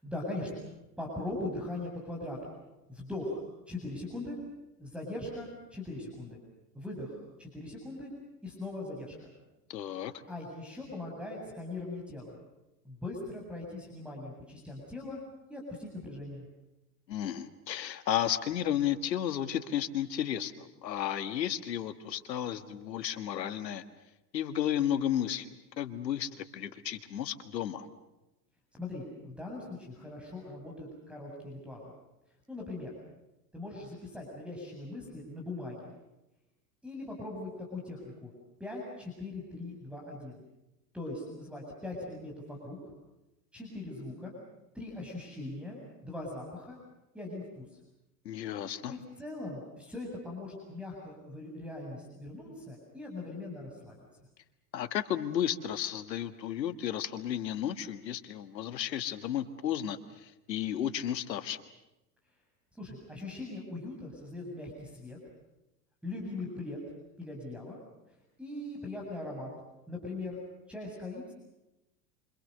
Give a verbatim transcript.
Да, конечно. Попробуй дыхание по квадрату. Вдох четыре секунды, задержка четыре секунды. Выдох четыре секунды и снова задержка. Так. А еще помогает сканирование тела. Быстро пройтись вниманием по частям тела и отпустить напряжение. М. А сканирование тела звучит, конечно, интересно. А есть ли вот усталость больше моральная и в голове много мыслей? Как быстро переключить мозг дома? Смотри, в данном случае хорошо работают короткие ритуалы. Ну, например, ты можешь записать навязчивые мысли на бумаге или попробовать такую технику пять, четыре, три, два, один. То есть назвать пять предметов вокруг, четыре звука, три ощущения, два запаха и один вкус. Ясно. И в целом все это поможет мягко в реальность вернуться и одновременно расслабиться. А как вот быстро создают уют и расслабление ночью, если возвращаешься домой поздно и очень уставшим? Слушай, ощущение уюта создает мягкий свет, любимый плед или одеяло и приятный аромат. Например, чай с корицей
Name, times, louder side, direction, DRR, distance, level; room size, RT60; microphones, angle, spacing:
voice 1, 0.0-0.5 1.0-2.5 2.9-3.4 3.7-4.4 4.8-6.4 6.7-8.1 8.4-9.3 10.3-12.3 12.8-15.2 15.5-16.5 28.8-31.9 32.5-32.9 33.5-35.9 36.8-38.3 38.6-40.4 40.9-42.9 43.5-44.3 44.7-45.8 46.0-46.8 47.1-47.6 48.9-54.0 62.7-65.2 66.0-66.8 67.2-67.8 68.4-69.5 69.9-70.4 70.7-71.3, left 2 dB, ahead, -1 dB, 7.6 m, -40 dB
voice 2, 9.7-10.1 17.1-23.8 24.3-27.9 48.3-49.0 54.7-61.6, left 10 dB, 85° left, 11 dB, 1.9 m, -33 dB
29.0 x 26.5 x 6.8 m, 0.96 s
hypercardioid pair, 95°, 49 cm